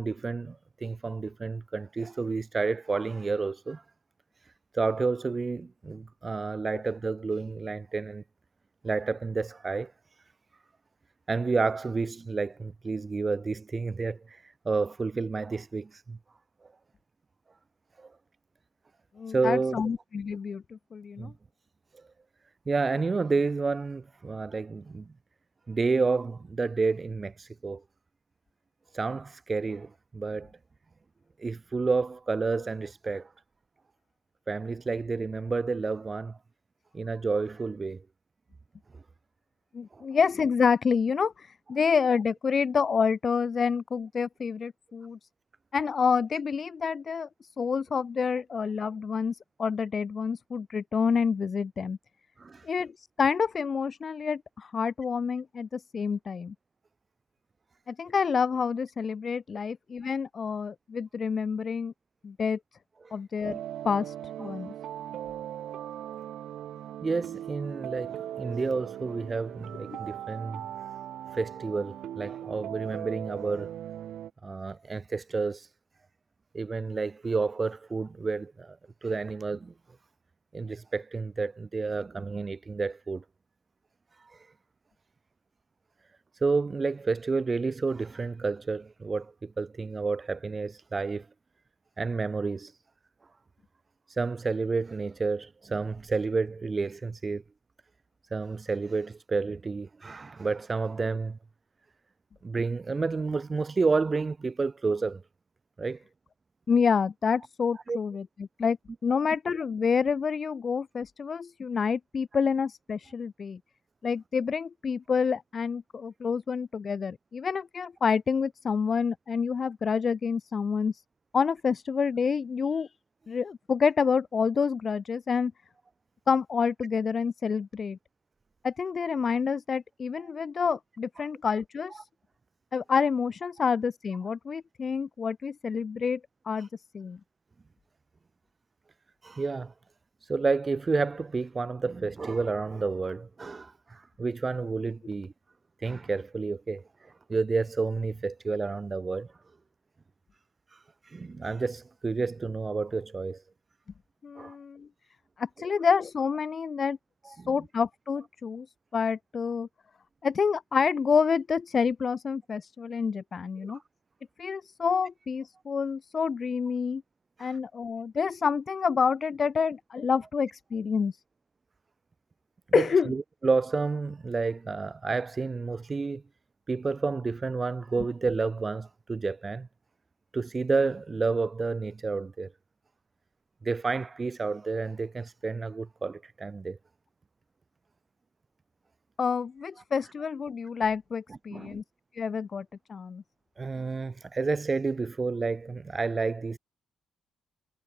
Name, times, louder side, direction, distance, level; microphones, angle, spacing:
voice 1, 0.0-3.8 4.4-8.2 8.8-9.9 11.3-16.2 18.0-18.1 19.3-19.8 21.2-21.3 21.9-22.1 22.7-25.1 25.7-27.8 28.9-30.5 31.4-33.3 34.5-36.4 36.9-38.0 38.9-39.0 39.9-40.1 52.4-52.7 63.0-63.1 67.0-70.7 71.3-73.7 74.4-75.7 76.5-79.7 80.5-83.2 84.2-84.5 86.3-91.3 92.0-92.8 94.1-97.4 98.3-101.4 102.4-105.2 105.8-106.0 107.9-108.0 136.6-136.7 139.2-139.7 140.2-145.3 145.8-149.3 150.7-153.4 154.4-154.6 157.4-157.6 163.6-163.8 167.4-167.6 172.7-176.2 176.7-179.7 180.3-182.5 183.6-186.8 191.5-191.8 193.6-196.6, right 4 dB, 30° right, 0.5 m, -30 dB
voice 2, 19.2-21.3 39.7-45.2 45.7-52.0 52.6-56.5 57.9-61.9 62.2-62.6 63.1-63.6 63.8-64.7 106.7-108.8 109.0-113.6 114.0-121.0 121.3-122.9 123.3-125.5 126.3-128.0 128.6-132.1 132.7-136.2 136.5-136.7 136.9-137.2 154.2-154.9 155.4-157.0 157.2-158.7 158.9-159.7 160.2-163.8 164.4-167.0 167.4-171.2 172.7-173.1 189.2-191.8 192.1-193.2, left 6 dB, 40° left, 0.5 m, -28 dB
sound 1, 63.4-74.3, right 11 dB, 75° right, 2.6 m, -39 dB
cardioid pair, 90°, 0 cm